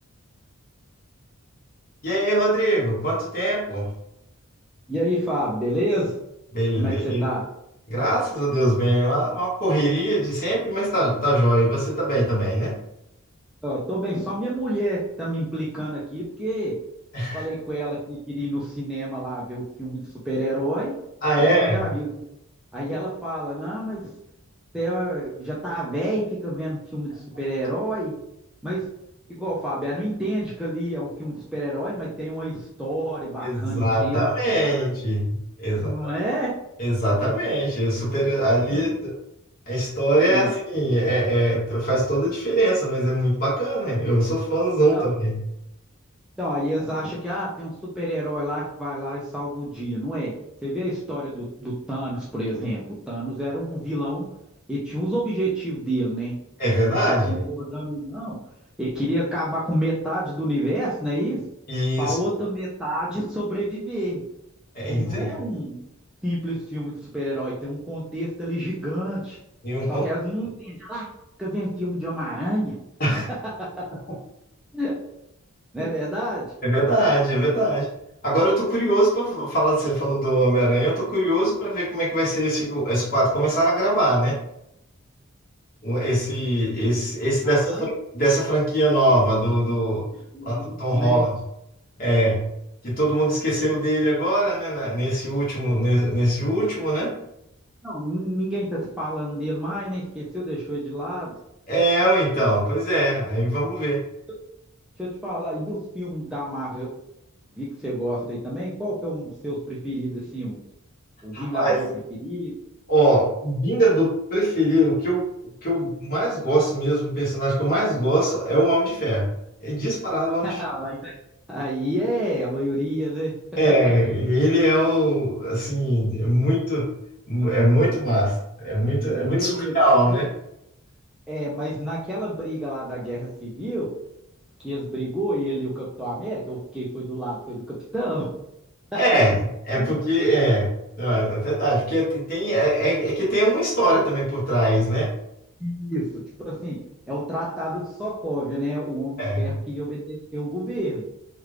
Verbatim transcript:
E aí, Rodrigo, quanto tempo? E aí, Fábio, beleza? Como é que você Beleza. tá? Graças a Deus, bem. Uma, uma correria de sempre, mas tá, tá jóia. Você tá bem também, né? Ó, tô bem, só minha mulher tá me implicando aqui, porque falei com ela que queria ir no cinema lá ver o filme de super-herói, Ah, aí ela já é? viu. Aí ela fala, não, mas você ó, já tá velho e fica vendo filme de super-herói, mas igual, Fábio, ela não entende que ali é um filme de super-herói, mas tem uma história bacana em cima, Exatamente. não Exa é? exatamente. O super, ali, a história é Não, assim, é, é- faz toda a diferença, mas é muito bacana. Eu sou fãzão não. também. Então, aí eles acham que ah, tem um super-herói lá que vai lá e salva o dia. Não é? Você vê a história do, do Thanos, por exemplo. O Thanos era um vilão e tinha os objetivos dele, né? É Igual você verdade? falou, não. Ele queria acabar com metade do universo, não é isso? Para Isso. outra metade sobreviver. É, Então não é isso. um simples filme de super-herói, tem um contexto ali gigante. E um, Só que elas não entendem. Ah, fica vendo filme de Homem-Aranha. Não é verdade? É verdade, é verdade. Agora eu tô curioso para falar, você falou do Homem-Aranha, eu tô curioso para ver como é que vai ser esse, esse quadro começar a gravar, né? O- Esse, esse, esse dessa, fran- dessa franquia nova do, do, lá do Tom Né? Holland. É, que todo mundo esqueceu dele agora, né? na- Nesse último, ne- nesse último, né? Não, ninguém está se falando dele mais, né? Esqueceu, deixou ele de lado. É, então, pois é, aí vamos ver. Deixa eu te falar, e dos filmes da Marvel, vi que você gosta aí também, qual que é um dos seus preferidos, assim, o, o Vingador Rapaz, preferido? ó, o Vingador preferido, o que eu, o que eu mais gosto mesmo, o personagem que eu mais gosto é o Homem de Ferro. É disparado o Homem de Ferro. Mas aí é a maioria, né? É, ele é o, assim, é muito, é muito massa. É muito, é muito Ele, surreal, né? é, mas naquela briga lá da Guerra Civil, que eles brigou, ele e o Capitão América, eu fiquei foi do lado foi do Capitão. É, é porque, é, não, é verdade, porque tem, é, é- é que tem uma história também por trás, né? Isso, tipo assim, é o Tratado de Sokovia, né? O Homem de É, Ferro queria obedecer o governo.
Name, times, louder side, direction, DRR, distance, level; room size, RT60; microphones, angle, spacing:
voice 1, 2.0-3.9 6.5-7.2 7.9-12.7 17.1-17.5 21.2-21.8 33.4-35.3 35.6-36.1 36.8-39.1 39.7-45.4 56.6-57.4 61.7-62.1 64.7-65.3 69.6-70.1 73.0-73.3 75.8-75.9 76.6-77.9 78.2-84.4 85.8-90.0 90.4-91.4 92.0-92.5 92.8-97.1 101.7-104.0 111.3-111.8 112.9-115.2 115.6-119.3 119.6-120.6 123.6-126.8 127.3-130.3 138.9-139.4 139.7-140.7 141.0-145.1 149.2-149.5, right 1 dB, 40° left, -5 dB, 1.2 m, -22 dB
voice 2, 4.9-6.2 6.8-7.4 13.6-16.8 17.3-20.9 21.4-22.2 22.7-24.0 24.7-28.1 28.6-28.8 29.4-34.3 34.6-35.0 35.8-36.5 38.7-38.8 40.3-40.5 44.9-45.0 46.4-50.3 50.6-52.8 53.1-54.2 54.7-56.3 57.1-58.4 58.8-61.4 62.0-64.2 64.8-65.8 66.2-69.4 69.9-71.1 71.4-72.8 73.6-73.7 74.7-74.9 75.7-76.5 87.4-87.9 90.3-91.2 97.8-101.3 105.0-106.9 107.6-110.6 111.2-111.9 112.2-112.5 120.4-121.1 121.5-123.3 129.3-129.7 130.0-130.2 131.3-133.9 134.6-137.6 137.9-138.3 138.9-139.0 139.8-139.9 145.6-146.1 146.4-146.8 147.1-151.1, equal, 5° right, -7 dB, 0.5 m, -29 dB
3.2 x 2.4 x 3.2 m, 0.80 s
head